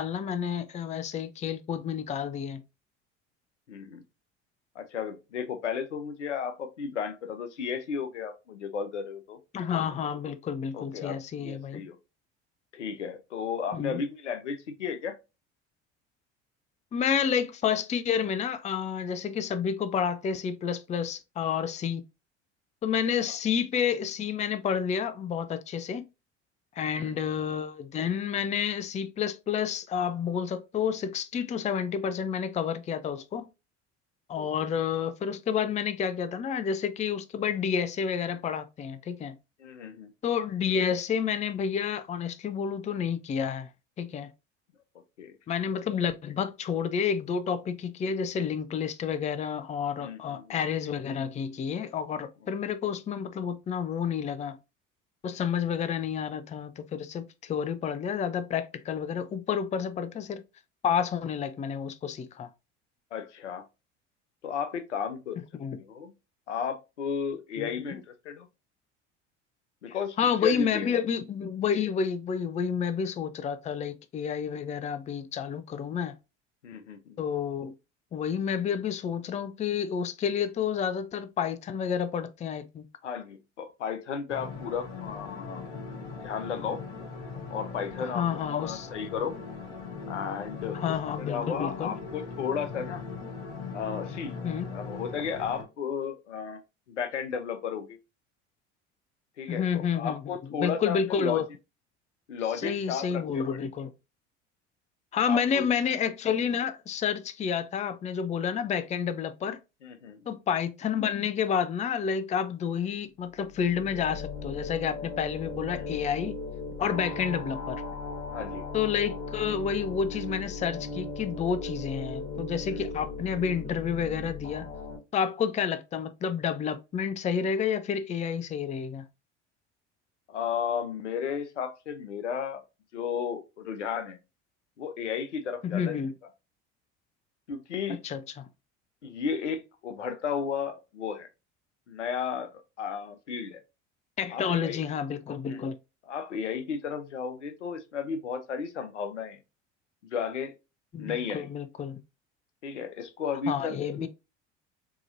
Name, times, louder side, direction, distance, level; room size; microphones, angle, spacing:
voice 1, 0.0-2.6 9.5-11.8 13.7-14.0 16.9-22.0 22.8-26.1 26.8-33.5 34.3-39.4 40.2-43.7 44.0-44.3 45.5-54.6 55.2-60.4 60.8-62.5 65.6-65.8 67.6-68.0 69.9-76.2 77.2-77.7 78.1-82.9 88.0-88.9 90.7-91.9 94.4-94.7 99.5-100.2 100.6-101.4 102.6-103.9 105.1-109.6 110.3-116.4 116.8-117.8 118.7-124.7 125.1-129.1 135.6-136.1 137.9-138.5 144.2-145.8 150.9-152.0 153.5-154.1, left 7 dB, 20° left, 0.4 m, -30 dB
voice 2, 3.7-4.0 4.7-9.4 10.7-12.0 12.7-15.2 27.0-27.2 34.4-34.7 39.6-40.1 45.2-45.4 50.0-50.6 63.1-63.6 64.4-65.4 65.8-66.1 66.5-68.5 69.8-70.2 70.4-70.9 76.6-77.2 83.0-85.7 86.1-86.8 87.5-89.3 90.1-93.0 93.7-94.3 94.7-96.6 96.9-98.0 99.4-101.4 102.3-103.6 105.3-105.7 109.8-110.3 115.7-115.9 116.9-117.1 118.3-118.6 122.7-122.8 130.3-132.6 132.9-134.2 134.8-136.0 137.5-138.0 139.0-141.3 141.9-143.6 144.3-144.8 145.5-145.6 146.1-149.4 150.0-150.5 151.0-151.5 152.6-154.1, left 6 dB, 85° left, 0.7 m, -34 dB
sound 1, 84.3-95.6, left 5 dB, 65° left, 1.7 m, -40 dB
sound 2, 113.4-125.0, left 3 dB, 40° left, 2.0 m, -37 dB
4.7 x 2.9 x 2.6 m
hypercardioid pair, 65°, 35 cm